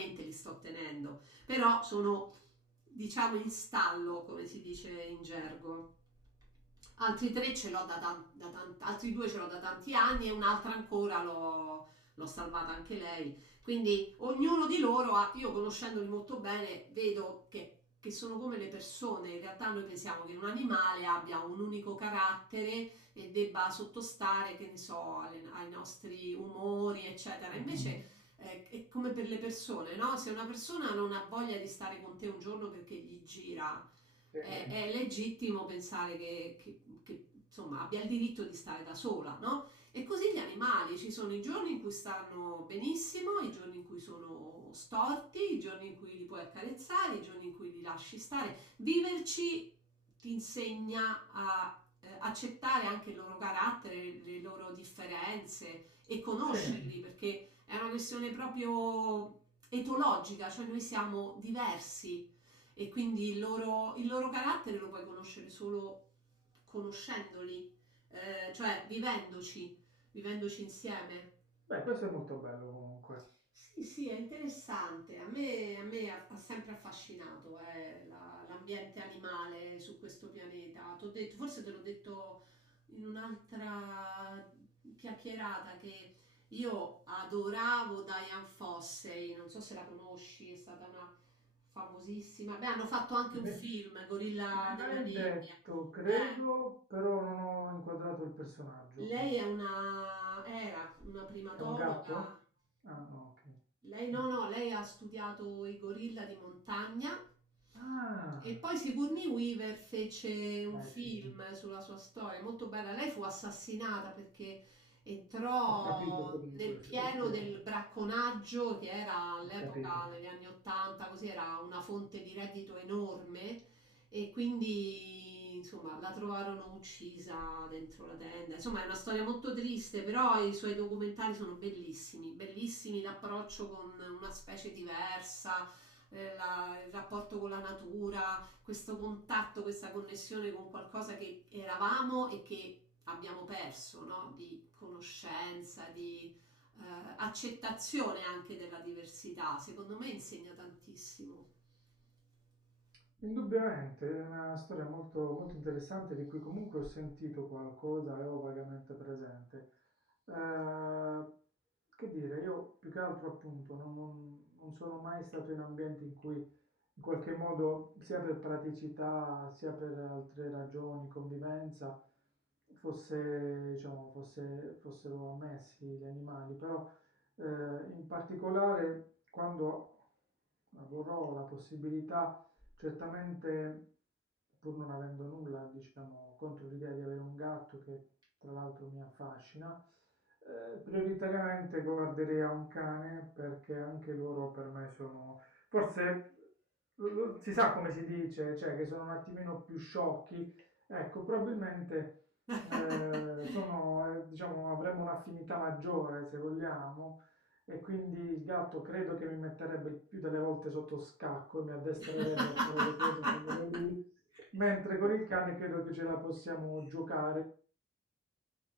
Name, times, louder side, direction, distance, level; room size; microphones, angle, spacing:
voice 1, 0.0-2.4 2.9-5.9 7.0-17.7 18.0-33.8 34.4-37.2 37.5-49.7 50.2-51.8 52.0-59.4 59.7-66.0 66.7-67.7 68.1-69.7 70.1-71.3 73.6-82.4 82.9-84.5 84.8-86.1 86.5-91.1 91.8-95.5 96.1-96.3 99.0-102.3 103.8-107.3 107.7-107.9 108.4-142.8 143.1-146.3 146.7-151.4 202.5-203.0 203.4-203.6 212.0-213.8, right 2 dB, 25° right, 1.0 m, -39 dB
voice 2, 27.5-27.9 34.3-34.5 56.5-56.7 71.7-73.2 93.3-93.5 94.6-99.1 101.6-102.3 102.8-103.5 104.1-104.2 107.7-108.6 110.7-111.2 115.8-117.4 119.6-120.0 153.2-159.6 160.3-161.3 162.0-166.5 167.0-172.0 172.8-176.9 177.4-179.0 179.3-179.9 180.7-182.4 182.8-183.8 184.6-188.0 188.4-189.8 190.4-195.4 195.7-196.5 197.0-200.5 200.9-202.1 202.6-207.1 207.7-214.0 214.5-217.4, equal, 60° right, 0.7 m, -39 dB
2.8 x 2.5 x 2.6 m
head